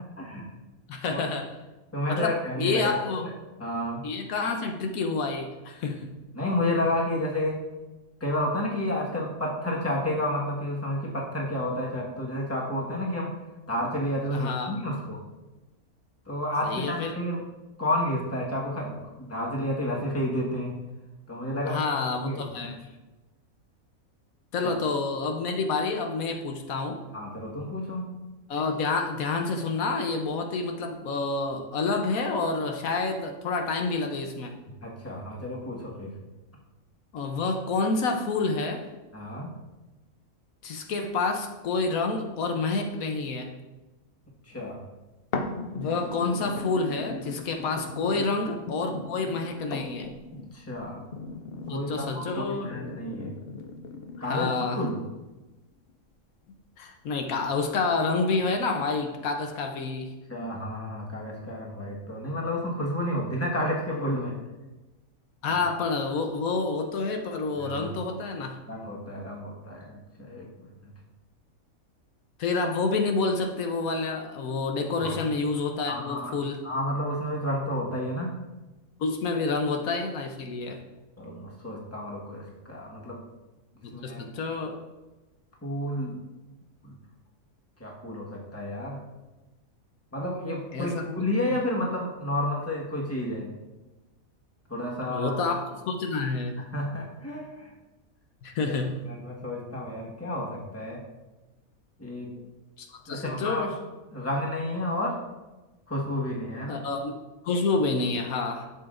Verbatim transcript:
तुम्हें तो मतलब कहने ये लगे। आपको, हाँ। ये कहाँ से ट्रिकी हुआ ये? नहीं, मुझे लगा कि जैसे कई बार होता है ना कि आजकल पत्थर चाटेगा, मतलब कि समझ कि पत्थर क्या होता है, चाकू, तो जैसे चाकू होता है ना कि हम धार चली जाती है तो घिसते नहीं हाँ, है उसको। तो आज के सही है टाइम फिर। पे कौन घिसता है चाकू, खा- धार चली जाती है वैसे फेंक देते हैं। तो मुझे लगा हाँ वो तो है। कि चलो तो अब मेरी बारी, अब मैं पूछता हूँ। हाँ, चलो तुम पूछो। अ, ध्यान ध्यान से सुनना, ये बहुत ही मतलब अ, अलग है और शायद थोड़ा टाइम भी लगे इसमें। अच्छा, हाँ चलो पूछो फिर। अ, वह कौन सा फूल है हाँ। जिसके पास कोई रंग और महक नहीं है? अच्छा। वह कौन सा फूल है जिसके पास कोई रंग और कोई महक नहीं है? अच्छा, कोई सोचो रंग और सोचो। कोई महक नहीं है। कागज का फूल। हाँ। नहीं, का, उसका रंग भी है ना वाइट, कागज का भी। अच्छा, हाँ कागज का रंग व्हाइट तो नहीं, मतलब उसमें खुशबू नहीं होती ना कागज के फूल में। हाँ पर वो वो वो तो है, पर वो रंग तो हाँ, होता है ना। रंग होता है, रंग होता है। अच्छा, एक मिनट। फिर आप वो भी नहीं बोल सकते, वो वाला वो डेकोरेशन में यूज होता है वो हाँ फूल। हाँ, मतलब उसमें भी रंग तो होता ही है ना। उसमें भी रंग होता है ना, इसीलिए। चलो मैं सोचता हूँ, रुको इसका मतलब सोचो इसमें सोचो। फूल, फूल, क्या फूल हो सकता है यार। मतलब ये कोई ऐसा फूल ही है या फिर मतलब नॉर्मल से कोई चीज है, थोड़ा सा। वो तो आपको सोचना है। मैं मैं सोचता हूँ यार क्या हो सकता है। एक, सोचो अच्छा सोचो। हाँ, रंग नहीं है और खुशबू भी नहीं है, है ना। अ, खुशबू भी नहीं है, हाँ।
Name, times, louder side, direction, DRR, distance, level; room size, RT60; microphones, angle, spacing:
voice 1, 0.2-0.5 1.1-1.2 1.9-2.9 3.1-3.3 3.6-4.0 6.3-7.6 8.2-13.3 13.7-15.2 16.3-17.4 17.8-20.7 21.3-21.8 22.2-22.7 27.1-28.1 34.8-36.1 39.1-39.5 44.5-44.8 48.2-48.3 50.5-51.0 51.7-53.3 54.2-55.0 60.3-64.4 67.6-67.9 68.7-70.5 70.8-70.9 75.0-75.2 75.8-76.3 76.6-78.3 81.2-83.2 83.9-84.2 85.6-86.2 86.8-86.9 87.8-89.0 90.1-93.5 94.7-95.4 96.6-97.7 98.6-98.7 99.0-101.0 102.0-102.3 103.1-103.6 104.1-105.2 105.9-106.8, left 1 dB, 10° left, -3 dB, 1.3 m, -31 dB
voice 2, 0.9-1.5 2.1-3.3 4.0-6.1 14.3-14.7 16.6-17.1 21.7-22.8 24.5-27.0 28.5-34.5 37.1-38.8 40.6-43.5 45.8-50.1 51.7-52.7 54.2-54.8 56.8-60.1 65.4-68.5 72.4-76.6 79.0-80.8 84.0-84.8 90.7-91.0 95.1-96.6 98.4-98.9 102.8-103.7 106.7-107.1 107.4-108.7, left 3 dB, 75° left, 4 dB, 1.2 m, -28 dB
sound 1, 45.3-55.3 55.9-56.0, left 3 dB, 55° left, 0.7 m, -38 dB
11.0 x 6.9 x 2.5 m, 1.1 s
omnidirectional pair, 1.5 m